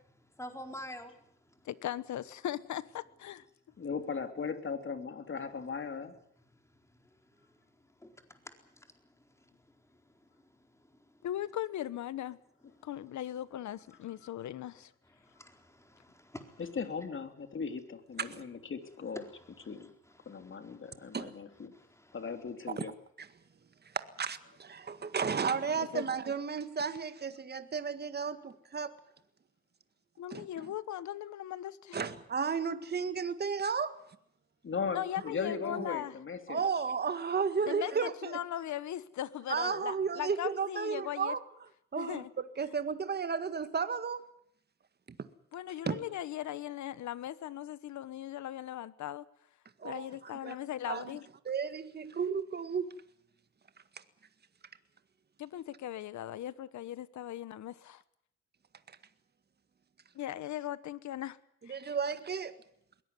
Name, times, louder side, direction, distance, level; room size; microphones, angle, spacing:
voice 1, 0.4-1.1 8.0-8.9 15.2-16.6 20.2-20.5 21.7-22.2, equal, 10° left, 4.4 m, -47 dB
voice 2, 1.6-3.4 11.2-12.4 12.8-14.9 25.9-26.1 30.2-32.0 34.9-36.1 37.7-41.3 42.0-42.3 45.5-49.2 49.8-51.2 55.4-58.0 60.1-61.4 61.7-61.9, left 12 dB, 70° left, 1.3 m, -39 dB
voice 3, 3.8-6.2 16.6-19.2 19.7-19.9 20.2-21.7 22.1-22.9 34.6-36.6, left 5 dB, 40° left, 3.2 m, -38 dB
voice 4, 23.9-28.9 30.3-30.7 31.9-34.0 36.5-38.4 39.5-41.4 41.9-44.2 45.1-45.2 45.9-46.0 49.8-50.6 50.9-51.1 51.5-52.9 58.9-59.0 61.6-62.6, right 5 dB, 35° right, 1.8 m, -33 dB
21.5 x 17.5 x 9.7 m
cardioid pair, 90°, 30 cm